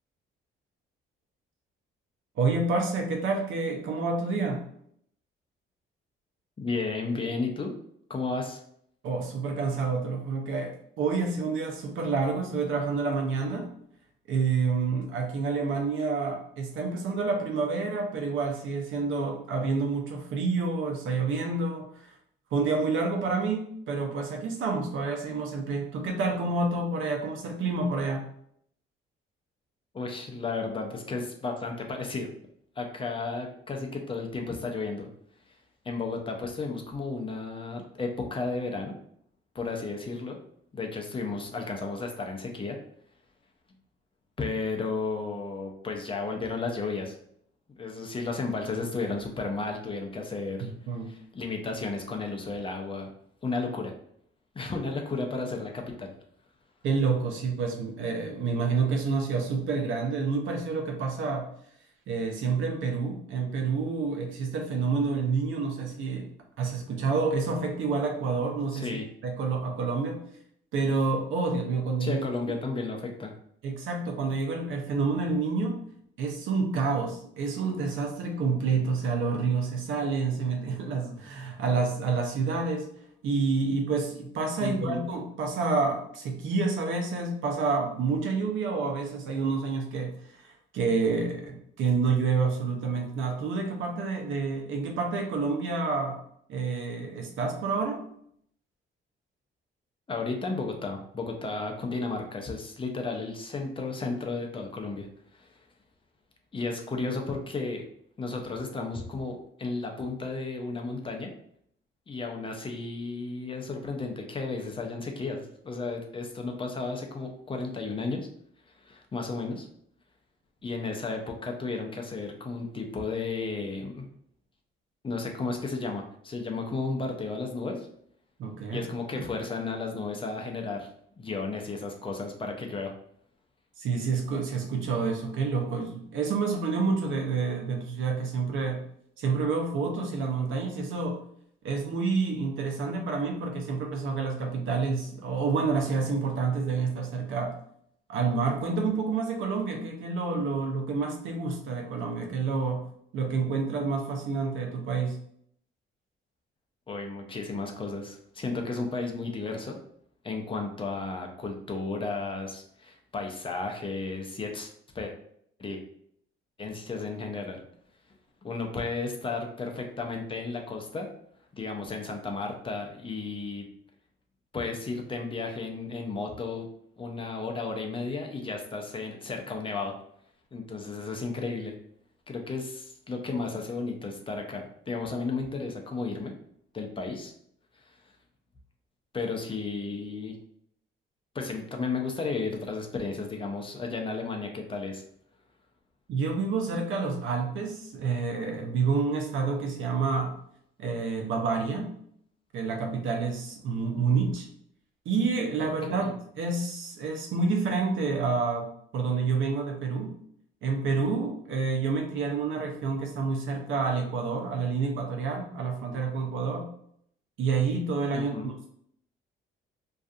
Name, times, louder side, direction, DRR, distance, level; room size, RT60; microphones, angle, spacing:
voice 1, 2.4-4.6 9.0-13.7 14.3-22.1 22.5-28.3 50.6-51.1 56.8-61.5 62.1-66.3 66.6-70.2 70.7-72.2 73.6-75.9 76.2-82.9 83.2-96.2 96.5-98.0 128.4-128.9 133.8-138.8 139.2-141.2 141.6-147.6 148.1-152.9 153.1-155.2 196.1-200.4 200.8-202.0 202.5-204.5 205.1-206.1 206.4-208.7 208.9-210.2 210.6-216.7 217.4-218.7, right 4 dB, 80° right, 3 dB, 0.6 m, -28 dB
voice 2, 6.6-7.7 8.1-8.6 29.9-32.3 32.8-35.1 35.8-38.9 39.5-40.4 40.7-42.8 44.4-47.2 47.8-50.7 51.1-53.1 53.4-53.9 54.6-56.1 68.7-69.0 72.0-73.3 84.6-85.1 100.1-105.1 105.3-105.5 106.5-107.8 108.2-111.3 112.1-118.2 118.8-119.7 120.6-124.1 125.0-127.9 128.7-130.9 131.2-132.9 156.9-159.8 160.2-164.7 164.9-165.1 165.6-165.8 166.6-167.6 168.4-171.1 171.6-173.7 174.5-176.7 177.0-179.9 180.5-181.7 182.3-186.3 186.7-187.3 189.1-190.4 191.3-195.0 205.9-206.1 218.1-218.5, left 3 dB, 25° left, 2 dB, 0.5 m, -33 dB
2.6 x 2.4 x 2.4 m, 0.67 s
cardioid pair, 90°, 20 cm